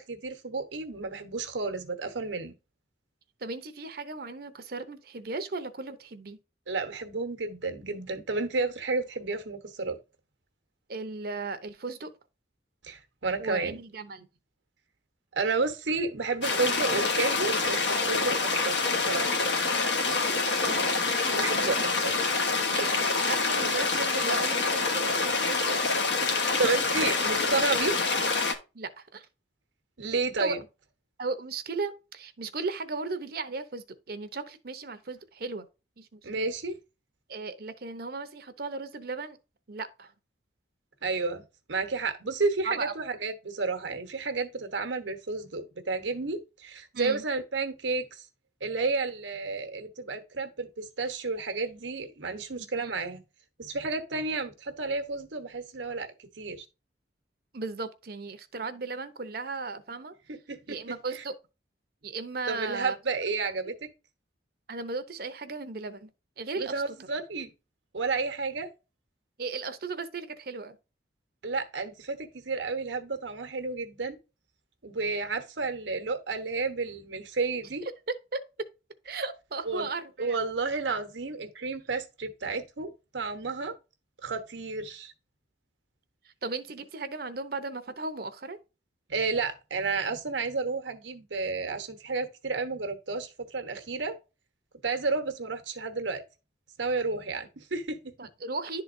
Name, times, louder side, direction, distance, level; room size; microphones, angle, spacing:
voice 1, 0.0-2.6 6.7-10.0 12.8-13.8 15.3-19.4 21.3-22.1 26.3-28.0 30.0-30.6 36.2-36.8 41.0-48.3 48.6-53.2 53.6-56.7 60.3-61.2 62.5-63.9 66.6-67.5 67.9-68.7 71.4-74.2 74.8-77.8 79.7-79.9 80.2-83.8 84.2-85.1 89.1-94.2 94.8-96.2 96.8-98.3, right 3 dB, 85° right, 1.1 m, -31 dB
voice 2, 3.4-6.4 10.9-12.1 13.4-14.3 20.6-21.7 22.5-25.6 28.7-29.3 30.4-30.6 31.2-35.6 36.0-36.5 37.3-39.4 39.7-40.1 42.6-42.9 46.9-47.2 52.6-52.9 57.5-60.1 60.7-61.3 62.0-63.0 64.7-66.1 66.4-66.7 69.4-70.8 78.3-78.4 79.0-80.4 86.4-88.6 98.2-98.8, right 3 dB, 55° right, 0.8 m, -36 dB
sound 1, 16.4-28.5, left 4 dB, 75° left, 1.2 m, -26 dB
11.0 x 3.9 x 2.6 m
head